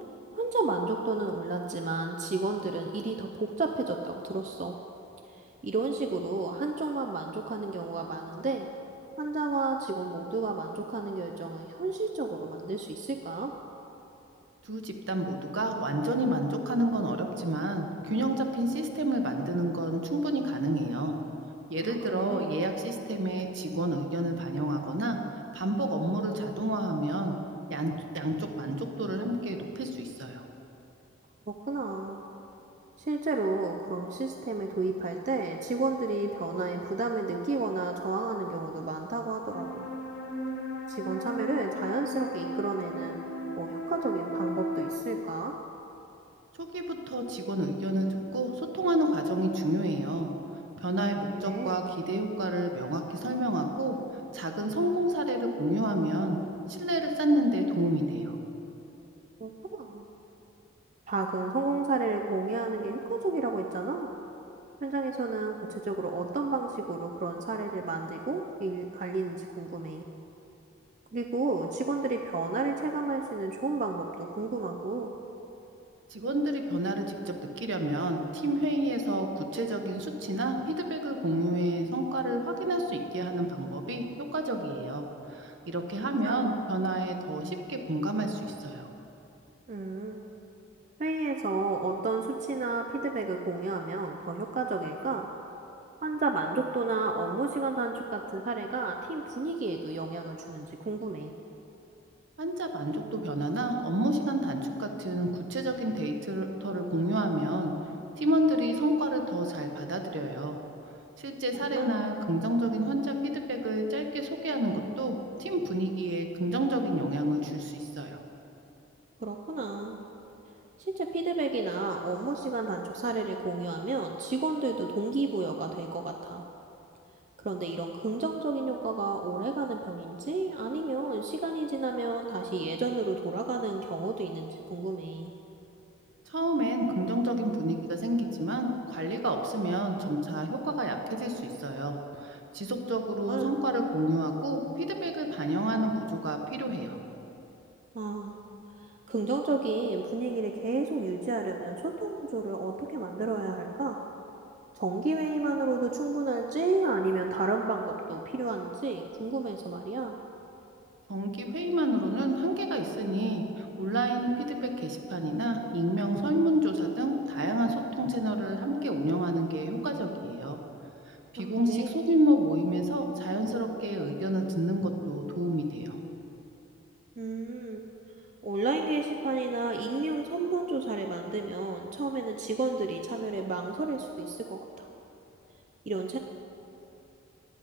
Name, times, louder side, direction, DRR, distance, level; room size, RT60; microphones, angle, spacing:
voice 1, 0.3-4.7 5.6-8.7 9.2-13.5 21.8-22.5 31.5-32.2 33.0-39.9 40.9-43.2 43.6-45.6 51.4-51.8 59.4-60.1 61.1-64.1 64.8-70.0 71.1-75.1 86.2-86.4 89.7-90.2 91.0-95.3 96.0-101.3 111.7-111.9 119.2-120.0 120.8-126.4 127.4-135.3 143.3-143.5 147.9-148.4 149.1-154.0 154.8-160.1 171.4-171.9 177.2-177.9 178.4-184.9 185.9-186.2, right 3 dB, 40° right, 4 dB, 0.4 m, -31 dB
voice 2, 14.6-21.1 21.7-25.2 25.5-27.3 27.7-30.4 46.6-48.1 48.3-50.3 50.8-54.0 54.3-56.4 56.7-58.4 76.1-84.0 84.3-85.1 85.4-88.9 102.4-107.7 108.2-110.6 111.2-118.2 136.3-147.0 161.1-170.6 171.3-176.0, right 1 dB, 75° right, 5 dB, 0.9 m, -29 dB
sound 1, 39.5-45.0, equal, 60° left, 1.1 m, -35 dB
9.9 x 9.8 x 4.9 m, 2.9 s
head